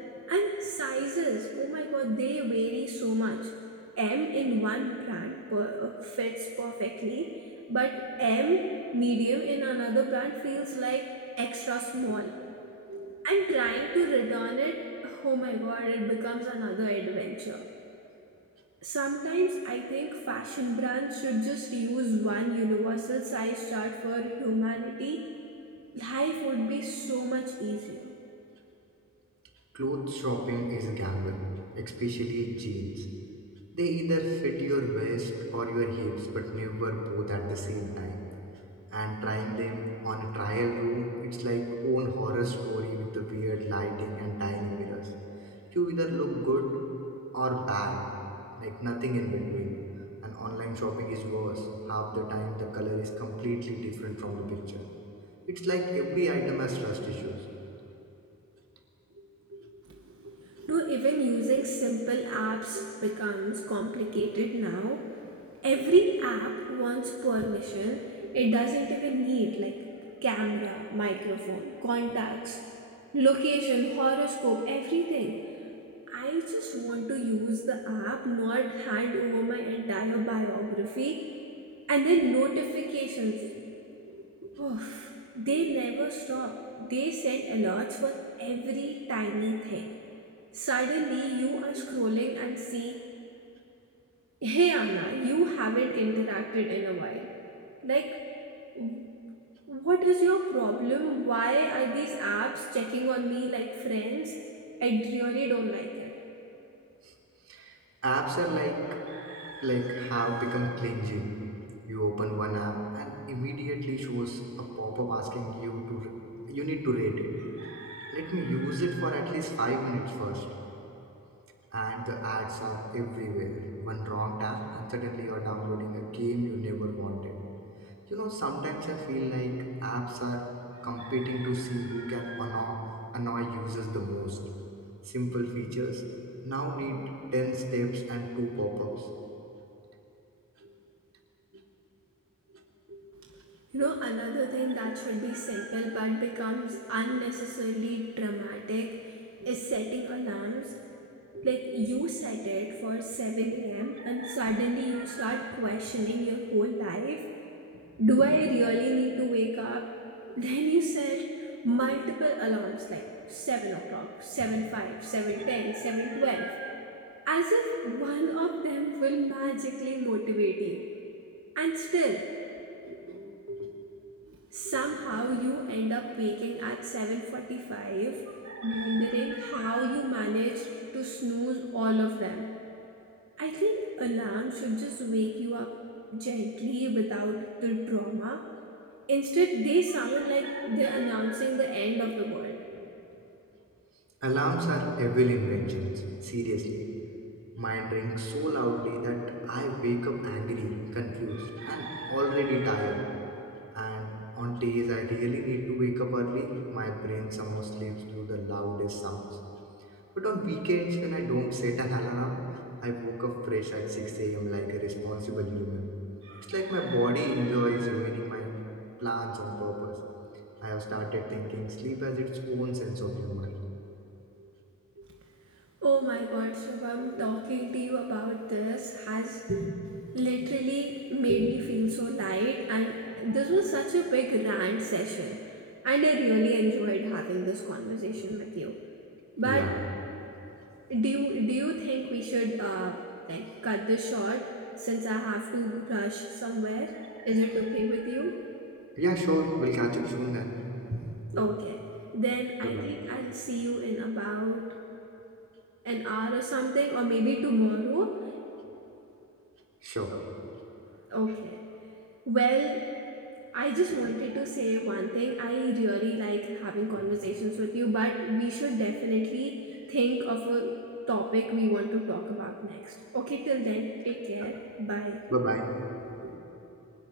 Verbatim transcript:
And sizes, oh my god, they vary so much. M in one brand per- fits perfectly, but M medium in another brand feels like extra small. And trying to return it, oh my god, it becomes another adventure. Sometimes I think fashion brands should just use one universal size chart for humanity. Life would be so much easier. Clothes shopping is a gamble, especially jeans. They either fit your waist or your hips, but never both at the same time. And trying them on a trial room, it's like own horror story with the weird lighting and tiny mirrors. You either look good or bad, like nothing in between. And online shopping is worse. Half the time the color is completely different from the picture. It's like every item has trust issues. No, even using simple apps becomes complicated now. Every app wants permission it doesn't even need, like camera, microphone, contacts, location, horoscope, everything. I just want to use the app, not hand over my entire biography, and then notifications. Oof, they never stop. They send alerts for every tiny thing. Suddenly, you are scrolling and see, hey Anna, you haven't interacted in a while. Like, what is your problem? Why are these apps checking on me like friends? I really don't like it. Apps are like like have become clingy. You open one app and immediately shows a pop-up asking you to you need to rate it. Let me use it for at least five minutes first. And the ads are everywhere. One wrong tap and suddenly you're downloading a game you never wanted. You know, sometimes I feel like apps are competing to see who can annoy, annoy users the most. Simple features now need ten steps and two pop-ups. You know, another thing that should be simple but becomes unnecessarily dramatic is setting alarms. Like you set it for seven a m and suddenly you start questioning your whole life. Do I really need to wake up? Then you set multiple alarms like seven o'clock, seven five, seven ten, seven twelve, as if one of them will magically motivate you. And still, somehow you end up waking at seven forty-five, wondering how you managed to snooze all of them. I think alarm should just wake you up gently without the drama. Instead, they sound like they're announcing the end of the world. Alarms are evil inventions, seriously. Mine rings so loudly that I wake up angry, confused, and already tired. And on days I really need to wake up early, my brain somehow sleeps through the loudest sounds. But on weekends, when I don't set an alarm, I woke up fresh at six a m like a responsible human. It's like my body enjoys ruining my plans on purpose. I have started thinking sleep has its own sense of humor. Oh my god, Shubham, talking to you about this has literally made me feel so light, and this was such a big rant session. And I really enjoyed having this conversation with you. But Yeah. do you, do you think we should uh, like cut this short since I have to rush somewhere? Is it okay with you? Yeah, sure. We'll catch up soon then. Okay. Then Bye I think bye. I'll see you in about an hour or something, or maybe tomorrow. Sure. Okay. Well, I just wanted to say one thing. I really like having conversations with you, but we should definitely think of a topic we want to talk about next. Okay, till then, take care. Bye. Bye bye.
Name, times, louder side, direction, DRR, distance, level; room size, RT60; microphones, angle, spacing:
voice 1, 0.3-3.5 4.0-8.7 8.9-11.1 11.4-12.3 13.2-17.6 18.8-25.3 25.9-28.1 60.4-65.1 65.6-69.8 70.2-72.6 73.1-75.4 76.1-81.2 81.9-83.4 84.6-89.9 90.5-93.0 94.4-97.3 97.8-98.2 98.7-99.1 99.7-104.4 104.8-106.1 143.7-148.9 149.5-150.8 151.4-157.3 158.0-159.9 160.4-166.5 167.3-170.9 171.6-172.3 174.5-178.3 178.6-182.5 183.4-185.7 186.1-188.5 189.1-192.6 225.8-229.4 230.1-235.6 235.8-238.8 239.4-239.7 240.9-243.0 243.3-244.5 244.8-247.0 247.2-248.4 251.4-251.8 252.1-254.7 255.8-258.2 260.1-260.2 261.1-261.6 262.3-262.8 263.5-270.7 271.1-275.2, right 2 dB, 85° right, 3 dB, 1.3 m, -29 dB
voice 2, 12.9-13.2 29.7-31.4 31.7-33.1 33.7-38.2 38.9-45.1 45.7-46.7 47.3-48.0 48.6-49.7 50.2-54.8 55.5-57.4 59.1-59.8 60.2-60.8 62.7-62.9 66.8-66.9 83.4-83.6 84.0-84.5 85.5-85.7 87.6-87.7 107.0-107.1 107.5-107.8 108.0-111.3 111.9-116.1 116.5-120.5 121.7-127.3 128.1-130.5 130.8-132.8 133.1-134.4 135.0-136.0 136.4-139.1 140.6-140.7 141.5-141.6 142.5-142.6 142.9-143.2 143.8-143.9 144.7-146.0 149.4-149.5 151.3-151.8 154.0-155.5 158.2-158.3 160.3-160.4 161.9-162.0 165.1-166.7 172.8-173.7 174.2-174.4 174.6-174.8 178.4-180.0 190.2-191.5 192.4-192.8 194.2-196.9 197.5-203.2 203.7-209.3 209.8-209.9 210.2-212.5 212.8-215.8 216.2-218.5 219.0-219.9 220.6-223.5 223.9-224.0 224.4-224.5 225.0-225.1 227.0-227.3 229.5-229.6 231.3-231.4 233.3-233.5 238.2-238.3 239.4-239.8 246.9-247.4 249.0-250.6 250.9-251.5 252.6-252.9 259.8-260.2 263.9-264.0 266.9-267.1 275.3-275.7 276.2-276.4, right 1 dB, 70° right, 1 dB, 3.4 m, -32 dB
24.5 x 21.0 x 10.0 m, 3.0 s
head